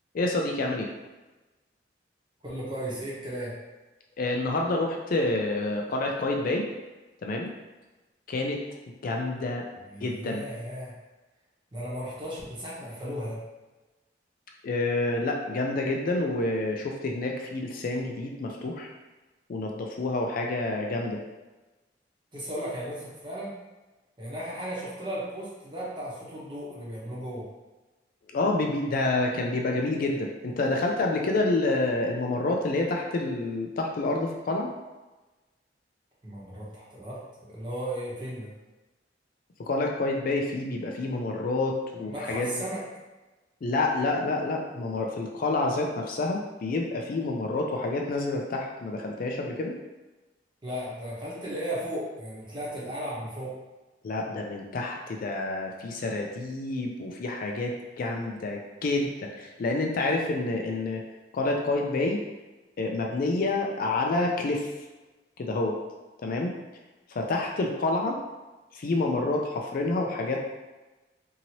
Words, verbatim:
ايه يا صديقي عامل ايه؟ كله كويس، ايه الكلام؟ آه، النهارده رحت آه، قلعة قايتباي. تمام. كانت جامدة جدا. ياه، ده انا ما رحتهاش من ساعه ما قفلوها. آه، لا جامدة جدا، وشفت هناك في لسان جديد مفتوح ونضفوها وحاجة جامدة. كنت لسه اقول لك هي نزلت فعلا. يعني اخر حاجه شفت لها البوست ده بتاع صوت الضوء اللي بيعملوه جوه. اه بيبي ده كان بيبقى جميل جدا. انت دخلت قبل كده ال- الممرات اللي هي تحت ال... تحت الارض في القلعة؟ ممرات تحت الارض اللي هو ايه فين ده؟ في قلعة قايتباي في بيبقى فيه ممرات متحف وحاجات. السمك. لا لا لا لا، ممر في القلعة ذات نفسها بيبقى فيه ممرات وحاجات نازلة لتحت، ما دخلتهاش قبل كده؟ لا، ده دخلت اللي هي فوق، يعني طلعت القلعه من فوق. لا ده من تحت، ده في سراديب وفي حاجات جامدة جدا. لأن أنت عارف إن إن قلعة قايتباي آه، مبنية على كليف كده هوت. تمام. فتحت القلعة في ممرات حفرينها وحاجات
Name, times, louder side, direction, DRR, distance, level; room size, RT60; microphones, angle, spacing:
voice 1, 0.1-0.9 4.2-6.7 7.2-7.5 8.3-8.6 9.0-9.6 10.0-10.4 14.6-18.9 19.5-21.2 28.3-34.7 39.6-42.5 43.6-49.7 54.0-61.0 61.3-62.2 62.8-64.7 65.4-65.8 66.2-66.5 67.1-68.2 68.7-70.4, left 2 dB, 50° left, 1 dB, 0.4 m, -28 dB
voice 2, 2.4-3.6 9.7-10.9 11.7-13.4 22.3-23.5 24.2-27.5 36.2-37.2 37.5-38.5 42.0-42.8 50.6-53.5, equal, 25° right, -7 dB, 1.0 m, -35 dB
2.8 x 2.7 x 2.9 m, 1.1 s
head